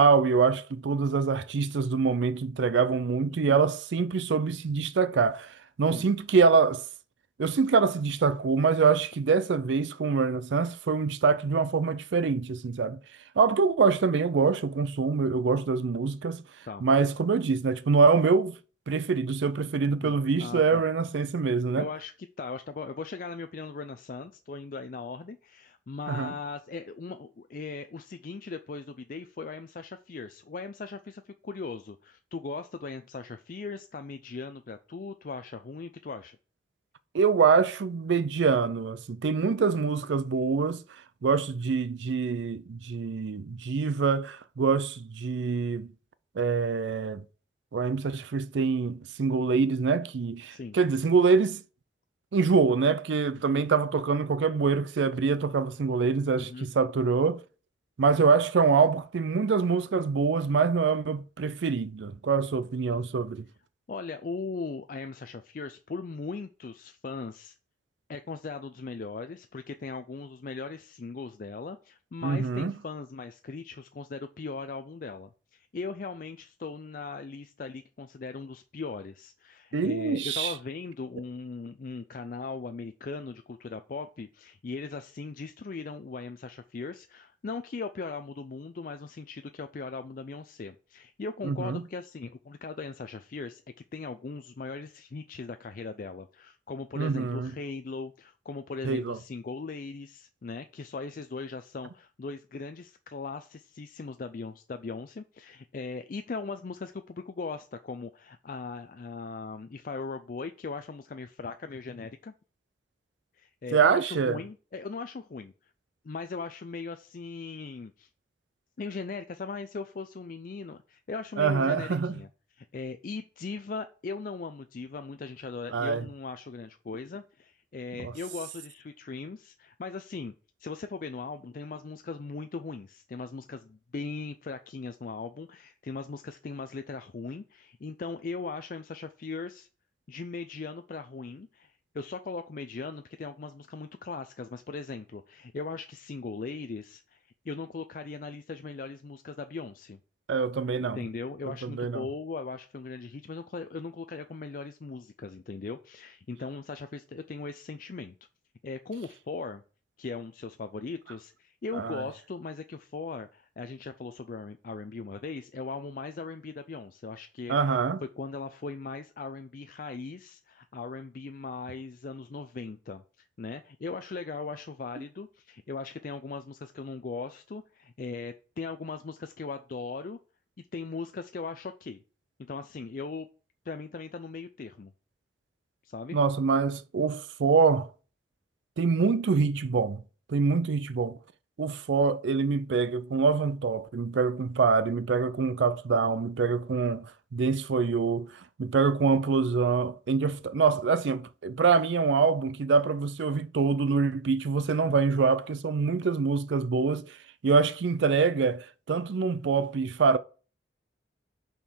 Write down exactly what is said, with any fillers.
e eu acho que todas as artistas do momento entregavam muito e ela sempre soube se destacar. Não sinto que ela... Eu sinto que ela se destacou, mas eu acho que dessa vez, com o Renaissance, foi um destaque de uma forma diferente, assim, sabe? Óbvio que eu gosto também, eu gosto, eu consumo, eu gosto das músicas, Tá. mas como eu disse, né? Tipo, não é o meu preferido. O seu preferido, pelo visto, Ah, é o tá. Renaissance mesmo, né? Eu acho que tá. Eu acho que tá bom. Eu vou chegar na minha opinião do Renaissance, tô indo aí na ordem. Aham. Mas é, uma- é, o seguinte depois do B-Day foi o I Am Sasha Fierce. O I Am Sasha Fierce eu fico curioso. Tu gosta do I Am Sasha Fierce? Tá mediano pra tu? Tu acha ruim? O que tu acha? Eu acho mediano, assim, tem muitas músicas boas, gosto de, de, de Diva, gosto de... é, o A M Satisfees tem Single Ladies, né, que... Sim. Quer dizer, Single Ladies enjoou, né, porque também tava tocando em qualquer bueiro que você abria, tocava Single Ladies, acho que Uhum. saturou, mas eu acho que é um álbum que tem muitas músicas boas, mas não é o meu preferido. Qual é a sua opinião sobre? Olha, o I Am Sasha Fierce, por muitos fãs, é considerado um dos melhores, porque tem alguns dos melhores singles dela, mas tem Uhum, fãs mais críticos que consideram o pior álbum dela. Eu realmente estou na lista ali que considero um dos piores. É, eu Ixi. tava vendo um, um canal americano de cultura pop e eles assim destruíram o I Am Sasha Fierce. Não que é o pior álbum do mundo, mas no sentido que é o pior álbum da Beyoncé. E eu concordo Uhum, porque, assim, o complicado da Anne Sasha Fierce é que tem alguns dos maiores hits da carreira dela, como, por exemplo, uhum. Halo, como, por exemplo, Halo. Single Ladies, né? Que só esses dois já são dois grandes classicíssimos da Beyoncé. Da Beyoncé. É, e tem algumas músicas que o público gosta, como a, a If I Were a Boy, que eu acho uma música meio fraca, meio genérica. Você É, eu não acho acha? ruim, é, eu não acho ruim, mas eu acho meio assim meio genérica, sabe? Ah, e se eu fosse um menino, eu acho meio Aham. generiquinha. É, e Diva, eu não amo Diva, muita gente adora, eu Ai, não acho grande coisa. É, eu gosto de nossa. Sweet Dreams, mas assim, se você for ver no álbum, tem umas músicas muito ruins, tem umas músicas bem fraquinhas no álbum, tem umas músicas que tem umas letras ruins, então eu acho a M. Sasha Fierce de mediano pra ruim. Eu só coloco mediano porque tem algumas músicas muito clássicas, mas por exemplo, eu acho que Single Ladies eu não colocaria na lista de melhores músicas da Beyoncé. É, eu também não. Entendeu? Eu Eu acho muito também não. boa, eu acho que foi um grande hit, mas eu não colo- eu não colocaria como melhores músicas, entendeu? Então, Sasha Fierce, eu tenho esse sentimento. É, com o For, que é um dos seus favoritos, eu Ai. gosto, mas é que o For, a gente já falou sobre o R and B uma vez, é o álbum mais R and B da Beyoncé. Eu acho que Aham. foi quando ela foi mais R and B raiz, R and B mais anos noventa, né? Eu acho legal, eu acho válido. Eu acho que tem algumas músicas que eu não gosto, é, tem algumas músicas que eu adoro e tem músicas que eu acho ok. Então, assim, eu, pra mim também tá no meio termo, sabe? Nossa, mas o For tem muito hit bom. Tem muito hit bom. O For, ele me pega com Love on Top, me pega com Party, me pega com Countdown, me pega com Dance for You, me pega com Amplosão. End of Ti- Nossa, assim, pra mim é um álbum que dá pra você ouvir todo no repeat, você não vai enjoar, porque são muitas músicas boas, e eu acho que entrega tanto num pop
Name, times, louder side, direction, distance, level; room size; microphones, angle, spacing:
voice 1, 0.0-6.8 7.4-13.0 13.4-16.4 16.8-18.6 18.9-21.9 26.1-26.3 37.1-40.8 41.2-45.9 46.4-47.2 47.7-51.6 52.3-57.4 58.0-63.4 72.2-72.7 79.7-80.5 91.4-91.8 97.0-97.5 98.8-99.2 113.7-114.4 121.4-122.1 125.7-126.0 128.0-128.1 150.3-151.0 151.6-152.1 161.7-162.0 167.5-168.0 186.1-187.9 188.8-190.0 190.3-191.2 191.6-207.2 207.4-210.2, right 5 dB, 90° right, 0.4 m, -25 dB
voice 2, 19.8-20.8 21.8-22.1 22.4-36.4 50.5-50.8 53.5-53.7 56.4-56.7 63.9-67.5 68.1-93.6 93.9-112.3 113.3-115.5 116.0-118.1 118.8-122.3 122.6-130.3 130.6-139.7 140.1-150.0 150.8-158.1 158.6-159.6 160.0-167.7 168.2-180.2 180.7-182.0 182.4-183.3 183.7-184.9 185.8-186.2 204.7-205.0, left 4 dB, 50° left, 0.4 m, -39 dB
5.6 x 4.4 x 6.3 m
head